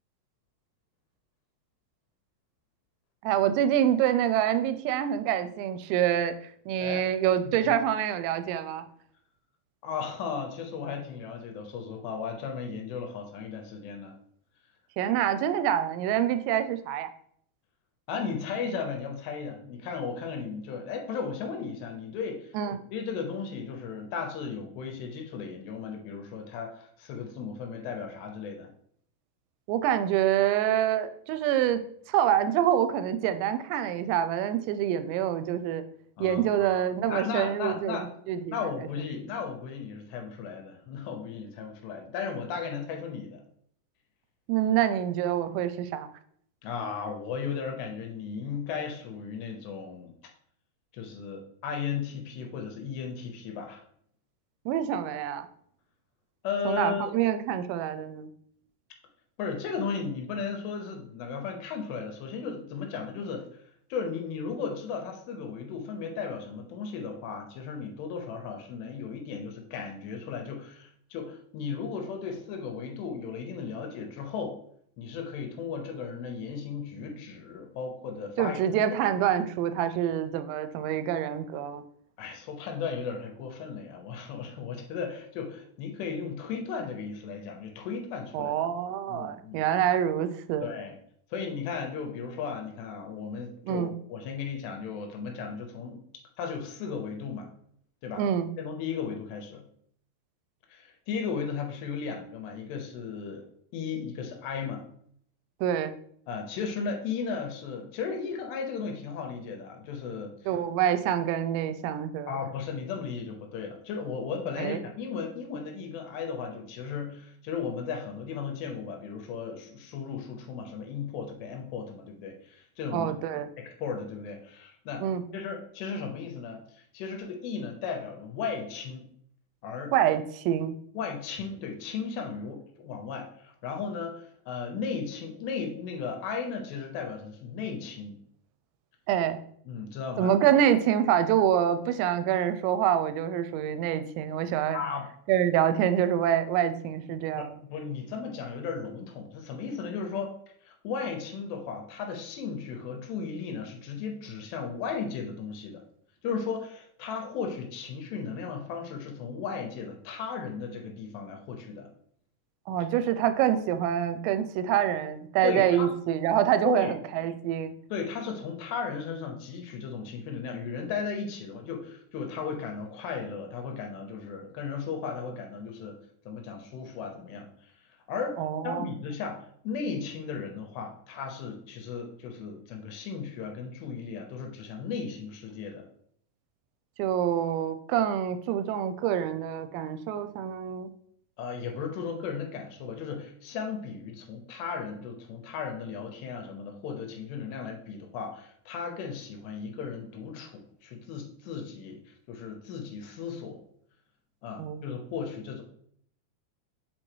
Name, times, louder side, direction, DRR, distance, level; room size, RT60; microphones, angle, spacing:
voice 1, 3.2-8.9 15.0-17.1 22.5-22.8 29.7-31.8 32.1-35.8 36.2-39.1 44.5-46.1 54.7-55.5 56.7-58.3 78.4-81.8 88.3-90.7 93.6-93.9 98.2-98.5 105.6-105.9 110.5-112.3 114.6-114.8 122.9-123.5 125.0-125.2 129.9-130.8 139.1-139.4 140.2-144.8 145.3-147.6 162.7-167.7 178.4-178.9 187.0-190.9 204.6-204.8, right 10 dB, 90° right, 11 dB, 2.8 m, -26 dB
voice 2, 7.4-7.8 9.8-14.2 18.1-22.6 22.9-28.7 36.2-38.1 38.5-43.4 46.6-50.2 50.9-53.8 56.4-57.1 59.4-63.4 63.9-74.6 75.0-78.6 78.9-79.0 82.2-88.5 89.1-89.6 90.6-91.0 91.3-96.0 96.4-97.5 98.0-98.2 98.6-99.6 100.7-103.4 103.7-104.8 106.3-110.3 112.3-123.1 123.6-125.1 125.3-129.0 129.6-129.9 130.9-138.2 139.7-140.3 144.7-145.1 147.3-150.3 150.6-155.8 156.2-161.9 165.4-165.9 166.6-166.9 167.9-176.0 176.3-177.7 178.1-179.4 179.6-185.9 191.4-203.6 204.4-205.6, left 6 dB, 85° left, 3 dB, 2.9 m, -35 dB
7.7 x 4.1 x 3.1 m, 0.64 s
omnidirectional pair, 5.0 m